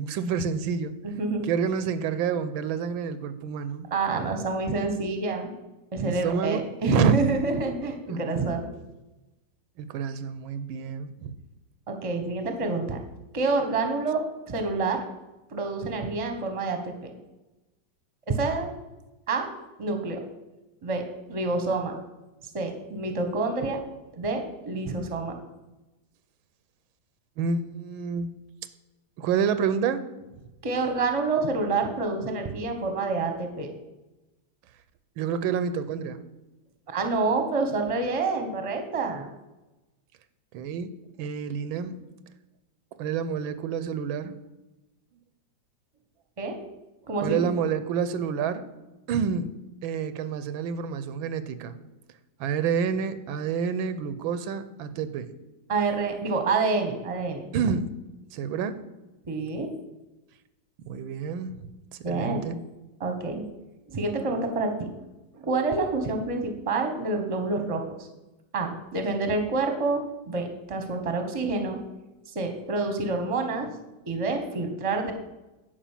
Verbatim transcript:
Súper sencillo. ¿Qué órgano se encarga de bombear la sangre en el cuerpo humano? Ah, no, está muy sencilla. El cerebro. ¿El corazón? El corazón, muy bien. Ok, siguiente pregunta. ¿Qué orgánulo celular produce energía en forma de A T P? Esa A, núcleo. B, ribosoma. C, mitocondria. D, lisosoma. Mm, ¿Cuál es la pregunta? ¿Qué orgánulo celular produce energía en forma de A T P? Yo creo que es la mitocondria. Ah, no, pero está re bien, correcta. Ok, eh, Lina, ¿cuál es la molécula celular? ¿Qué? ¿Cómo ¿Cuál así? es la molécula celular eh, que almacena la información genética? A R N, A D N, glucosa, A T P. A R, digo, A D N, A D N. ¿Segura? Sí. Muy bien, excelente. Bien. Ok, siguiente pregunta para ti. ¿Cuál es la función principal de los glóbulos rojos? A, defender el cuerpo. B, transportar oxígeno. C, producir hormonas. Y D, filtrar de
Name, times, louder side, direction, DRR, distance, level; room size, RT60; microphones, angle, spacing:
voice 1, 0.0-0.9 1.4-3.9 6.0-7.2 8.1-8.2 9.8-11.3 27.4-28.3 29.2-30.0 35.2-36.2 40.5-40.9 41.2-42.0 43.0-44.4 47.2-48.6 49.1-49.5 49.8-51.8 52.4-55.3 57.5-57.9 58.3-58.8 60.8-61.6 61.9-62.5, right 7 dB, 85° right, 13 dB, 1.5 m, -28 dB
voice 2, 1.0-1.5 3.9-5.6 5.9-8.7 11.9-13.0 13.3-14.2 14.5-15.0 15.5-17.1 18.3-18.7 19.3-19.5 19.8-20.2 20.8-21.0 21.3-21.9 22.5-23.8 24.1-25.3 30.6-33.7 36.9-39.3 46.4-46.6 47.1-47.5 55.7-57.4 59.3-59.7 62.0-62.5 63.0-63.4 63.9-64.9 65.3-68.1 68.5-71.8 72.3-75.1, right 3 dB, 25° right, 5 dB, 0.9 m, -27 dB
10.0 x 5.2 x 7.3 m, 1.0 s
omnidirectional pair, 2.1 m